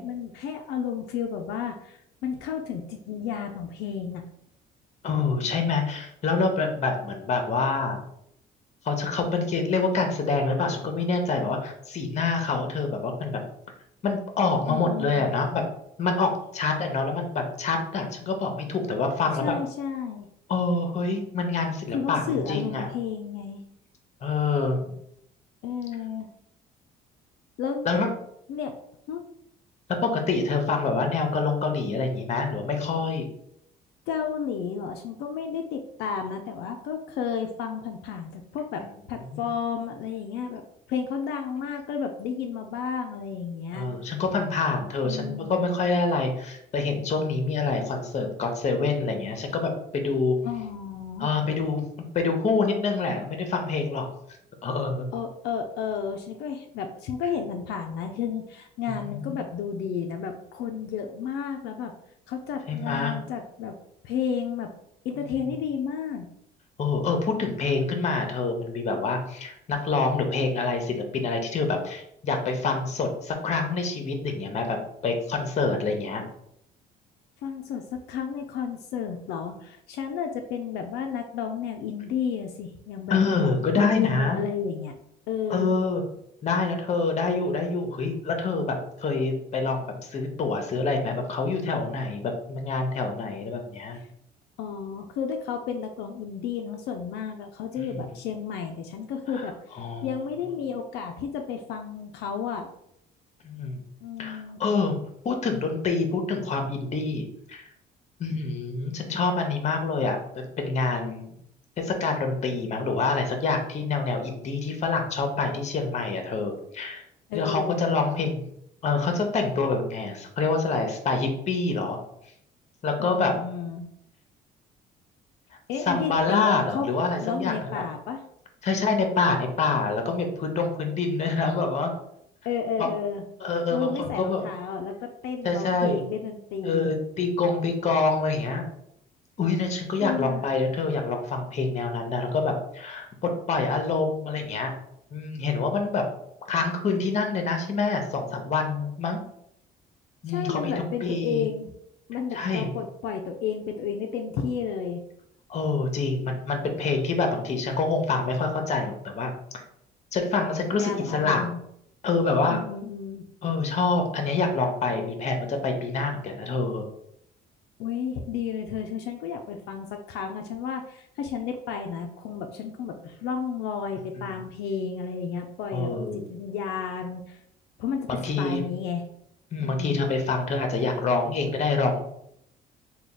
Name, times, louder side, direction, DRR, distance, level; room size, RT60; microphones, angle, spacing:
voice 1, 0.0-4.2 14.7-15.3 19.4-20.3 21.9-23.6 25.6-26.3 27.6-27.9 28.5-28.7 29.1-29.2 34.1-40.6 40.9-43.9 45.0-45.7 50.4-51.3 55.1-61.9 62.3-63.8 64.0-64.7 65.0-66.3 77.4-83.2 83.8-85.0 85.3-85.8 94.6-102.7 104.0-104.6 117.3-117.9 123.0-123.9 125.7-126.9 127.2-128.2 132.4-133.2 133.7-136.9 140.0-140.4 150.3-151.7 152.1-155.0 160.8-161.6 162.5-163.2 167.8-177.4 177.8-179.0 179.6-180.0, left 7 dB, 80° left, 3 dB, 0.4 m, -32 dB
voice 2, 5.0-8.0 8.8-13.4 14.0-15.6 16.0-19.5 20.5-22.9 24.2-24.9 27.8-28.1 30.0-33.3 39.2-39.4 43.7-50.4 51.2-51.8 52.1-54.1 54.6-55.1 58.9-59.4 62.7-63.2 65.4-65.5 66.8-74.8 75.0-76.2 83.1-84.4 85.5-86.0 86.4-94.0 97.8-98.1 99.7-100.1 103.4-103.8 104.2-105.0 105.2-107.6 108.2-111.3 111.8-117.0 117.3-118.4 118.8-122.0 122.8-123.4 125.9-127.9 128.6-131.9 132.8-132.9 133.4-134.4 135.4-136.0 136.6-138.6 139.4-144.7 145.1-146.0 146.5-149.2 150.2-151.4 152.3-152.7 155.5-159.3 160.1-161.5 162.0-162.6 163.4-166.8 174.2-174.4 175.7-176.2 178.1-178.6 179.5-182.0, left 4 dB, 45° left, 5 dB, 0.7 m, -26 dB
3.3 x 2.3 x 3.8 m, 0.73 s
cardioid pair, 110°, 17 cm